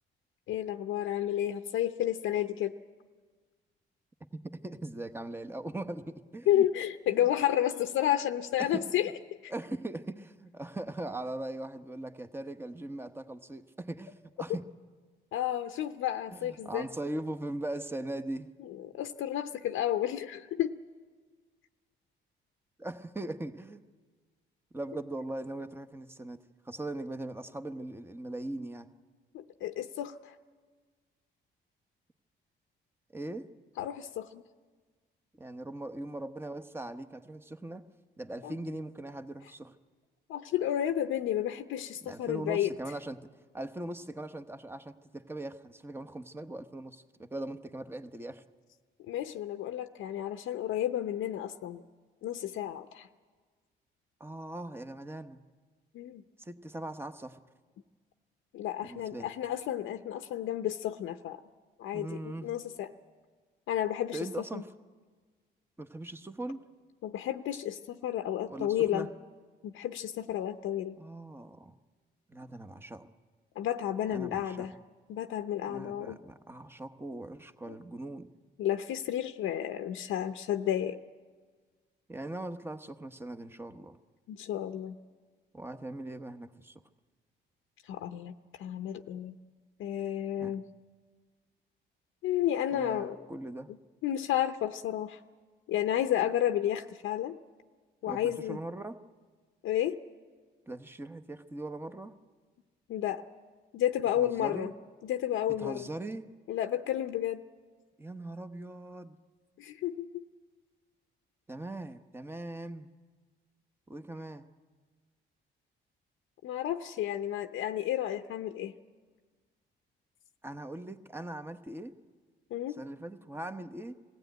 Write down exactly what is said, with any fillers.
ايه الاخبار؟ عامل ايه؟ هتصيف فين السنه دي كده؟ ازيك عامله ايه الاول؟ الجو حر بس بسرعه عشان مش طايقه نفسي. على رأي واحد بيقول لك يا تارك الجيم اتاك الصيف. اه، شوف بقى هتصيف ازاي. هنصيفه فين بقى السنه دي؟ استر نفسك الاول. لا بجد والله ناوية تروحي فين السنه دي، خاصه انك بقيتي من اصحاب المل- الملايين يعني. السخن. ايه؟ هروح السخن. يعني رم- يوم ما ربنا يوسع عليك هتروحي السخنه؟ ده ب ألفين جنيه ممكن اي حد يروح السخنه. عشان قريبه مني، ما بحبش ده السفر ألفين ونص البعيد. كمان عشان ت... ألفين ونص كمان عشان ت- عشان عشان تركبي يخت هتصرفي كمان خمسمية، يبقى ألفين ونص تبقى كده ضمنت كمان رحله اليخت. ماشي، ما انا بقول لك يعني علشان قريبه مننا اصلا. نص ساعه ولا حاجه. اه يا جمدان، مم. ست سبع ساعات سفر لا، احنا بالنسبة لي. احنا اصلا احنا اصلا جنب السخنه، فعادي امم نص ساعه. انا ما طب بحبش انت اصلا السفر. ف- ما بتحبش السفن ما بحبش السفر اوقات ولا طويله. السخنة؟ ما بحبش السفر اوقات طويله. اه لا ده انا بعشقه. بتعب انا ده من انا القعده. بعشقه. بتعب من لا القعده. لا لا اعشقه عشق الجنون. لو في سرير آه، مش ه- مش هتضايق. يعني ناوي تطلع السخنة السنة دي ان شاء الله؟ ان شاء الله. وهتعمل ايه بقى هناك في السخنة؟ هقول لك هعمل ايه. آه ها، يعني انا يا كل ده مش عارفه بصراحه. يعني عايزه اجرب اليخت فعلا. ما طلعتش ولا وعايزه. مرة؟ ايه؟ طلعتش ريحة يخت دي ولا مرة؟ لا. دي هتبقى اول بتهزري؟ مره. دي هتبقى اول مره. بتهزري؟ لا، بتكلم بجد. يا نهار ابيض. تمام تمام. وايه كمان؟ ما اعرفش يعني ما يعني ايه رايك اعمل ايه؟ انا هقول لك انا عملت ايه مم؟ السنه اللي فاتت وهعمل ايه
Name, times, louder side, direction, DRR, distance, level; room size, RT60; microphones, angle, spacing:
voice 1, 0.5-2.7 6.5-9.1 9.4-9.5 15.3-16.9 18.6-20.8 29.3-30.3 33.8-34.4 38.4-38.5 40.3-42.7 49.1-51.8 52.2-53.1 55.9-56.2 58.5-61.4 61.8-62.9 63.7-64.3 64.5-64.6 67.0-69.1 69.6-71.0 73.6-74.7 75.1-76.2 77.7-77.8 78.6-81.0 84.3-85.0 87.8-89.4 89.8-90.6 92.2-93.2 94.0-95.2 95.7-97.4 98.0-98.6 99.6-100.0 102.9-103.2 103.7-104.7 105.0-105.9 106.5-107.4 109.6-110.3 116.4-118.7 122.5-122.8, left 11 dB, 80° left, 8 dB, 0.7 m, -31 dB
voice 2, 4.4-6.7 7.1-7.3 8.6-9.1 9.5-14.6 16.3-18.5 22.8-23.8 24.7-28.9 33.1-33.5 35.4-37.9 38.2-39.8 42.0-43.3 43.5-48.4 54.2-55.4 56.4-57.4 58.8-59.3 61.9-62.5 64.1-64.7 65.8-66.6 68.5-69.1 71.0-71.8 72.3-73.1 74.1-74.8 75.7-78.3 82.1-84.0 85.5-86.8 90.4-90.5 92.7-93.7 98.1-99.0 100.7-102.2 104.2-104.7 105.6-106.3 108.0-109.2 111.5-112.9 113.9-114.4 120.4-121.9 122.8-124.0, right 1 dB, 10° right, 9 dB, 1.0 m, -40 dB
21.0 x 15.5 x 9.2 m, 1.5 s
cardioid pair, 90°, 20 cm